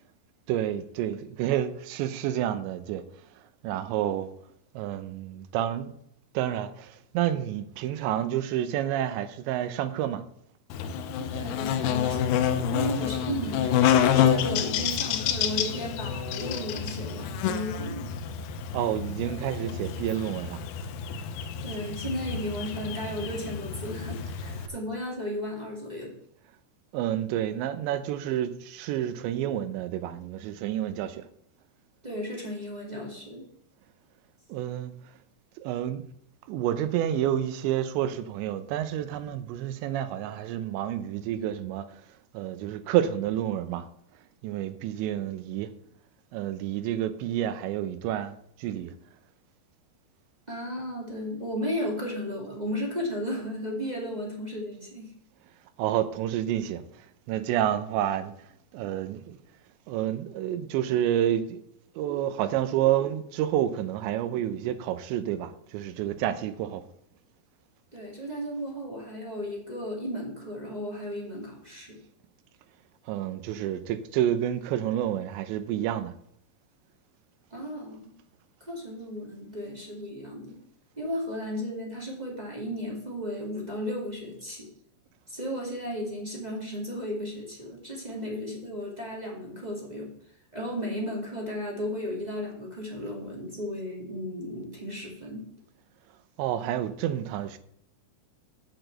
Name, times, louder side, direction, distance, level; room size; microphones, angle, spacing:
voice 1, 0.5-3.0 3.6-4.3 4.7-5.9 6.3-10.2 18.7-20.6 24.6-24.7 26.9-31.2 34.5-34.9 35.6-36.0 36.5-41.9 42.3-43.9 44.4-45.7 46.3-48.9 55.8-56.8 57.3-58.3 58.7-59.4 59.9-61.6 62.0-66.8 73.1-76.1 96.4-97.6, right 11 dB, 85° right, 3.1 m, -29 dB
Buzz, 10.7-24.7, left 9 dB, 80° left, 2.1 m, -28 dB
voice 2, 11.2-18.1 21.6-26.1 32.0-33.5 50.5-55.1 67.9-72.0 77.5-78.1 78.6-80.6 80.9-84.7 85.3-90.1 90.5-95.5, equal, 15° right, 1.4 m, -34 dB
8.9 x 6.1 x 7.9 m
omnidirectional pair, 5.0 m